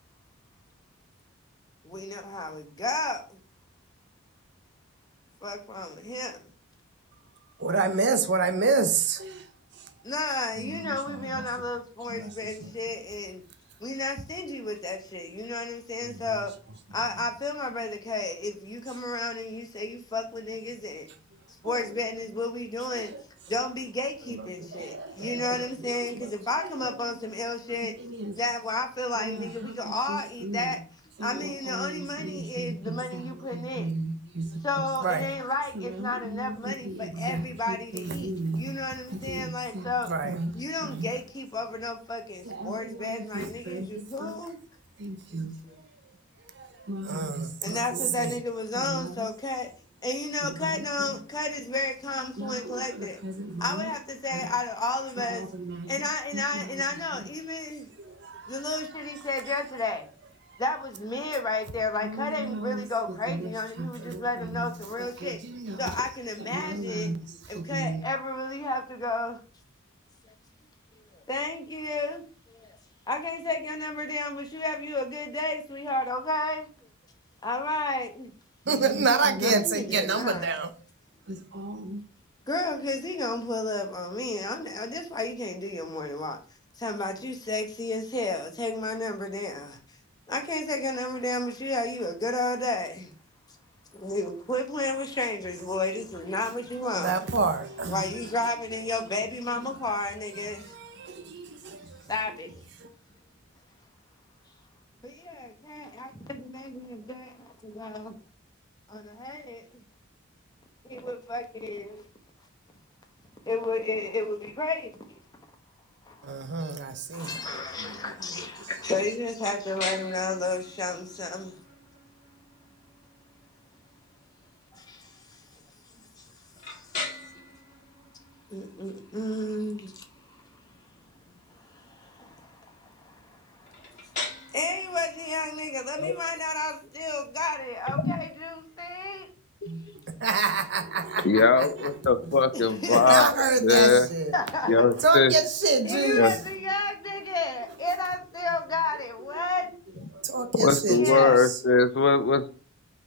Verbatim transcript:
We know how it goes. Fuck wrong with him? What I miss? What I miss? Nah, you know we be on our little sports bet shit, and we not stingy with that shit. You know what I'm saying? So I, I feel my brother K. If you come around and you say you fuck with niggas and sports betting is what we doing, don't be gatekeeping shit. You know what I'm saying? Because if I come up on some ill shit, that where I feel like nigga we can all eat that. I mean, the only money is the money you put in. So right. It ain't like it's not enough money for everybody to eat. You know what I'm saying? Like, so right. You don't gatekeep over no fucking sports bets. Like, niggas, you cool? Uh, and that's what that nigga was on. So, Cut, and you know, Cut don't, Cut is very calm, cool, and collected. I would have to say, out of all of us, and I, and I, and I know, even the little shit he said yesterday, that was mid right there. Like, Cut ain't really go crazy on it. He would just let him know some real shit. So I can imagine if Cut ever really have to go, thank you. I can't take your number down, but you have you a good day, sweetheart, okay? All right. Not I can't take your number down. Girl, because he going to pull up on me. I'm, that's why you can't do your morning walk. Talking about you sexy as hell. Take my number down. I can't take your number down, but you have you a good old day. You quit playing with strangers, boy. This is not what you want. That part. While you driving in your baby mama car, nigga. Stop it. But yeah, can't, I couldn't imagine if that had to go on the head. He would fucking, it would, it, it would be crazy. Uh-huh, I see. So you just have to let him know a little something, something. Mm-mm-mm. Anyway, the young nigga, let me find out I still got it. Okay, Juicy? Yo, what the fucking vibe? I heard that shit. Yo, talk your shit, Juicy. He was the young nigga, and I still got it. What? Talk your what's shit. What's the word, sis? What, what,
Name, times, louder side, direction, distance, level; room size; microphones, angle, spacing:
voice 1, 1.8-3.4 5.4-6.4 10.0-13.4 13.8-16.5 16.9-21.1 21.6-23.1 23.5-27.9 28.3-30.8 31.2-33.9 34.6-40.1 40.5-44.6 45.3-45.7 47.6-49.7 50.0-53.2 53.6-55.4 55.9-57.9 58.5-60.1 60.6-67.2 67.5-69.4 71.1-72.8 73.1-76.7 77.4-78.3 79.4-80.5 82.5-86.4 86.8-89.8 90.3-93.1 93.9-97.1 97.9-100.7 102.1-102.5 105.0-108.2 108.9-109.7 110.8-112.1 113.5-115.2 116.0-116.2 117.1-121.6 124.7-125.6 126.2-126.3 126.7-127.1 128.5-130.1 131.5-134.1 134.5-139.3 139.9-140.0 142.5-143.1 144.3-144.9 145.8-149.7 150.9-151.4, left 2 dB, 20° left, 1.1 m, -32 dB
voice 2, 7.6-9.9 10.6-11.5 12.1-12.7 16.0-16.4 21.6-21.9 22.9-23.2 24.2-27.2 27.8-28.4 29.1-30.8 31.2-35.3 35.7-38.8 39.1-41.1 42.4-44.4 45.0-45.6 46.4-48.3 48.7-49.3 50.4-51.2 52.4-53.9 54.3-54.5 55.2-56.8 57.2-57.3 58.0-58.7 59.5-59.6 60.5-60.6 62.0-64.7 65.0-66.0 66.4-68.0 78.7-80.7 81.3-82.0 96.9-98.2 99.7-99.8 100.6-102.0 102.8-102.9 116.2-118.7 139.7-142.4 142.9-144.4 145.0-146.4 149.3-149.7 150.1-151.6, right 4 dB, 55° right, 0.8 m, -31 dB
sound 1, 119.4-139.2, left 3 dB, 40° left, 1.9 m, -43 dB
voice 3, 141.2-143.3 143.6-144.1 144.7-145.3 146.2-146.3 150.6-152.5, left 4 dB, 55° left, 0.5 m, -20 dB
5.4 x 4.0 x 5.7 m
head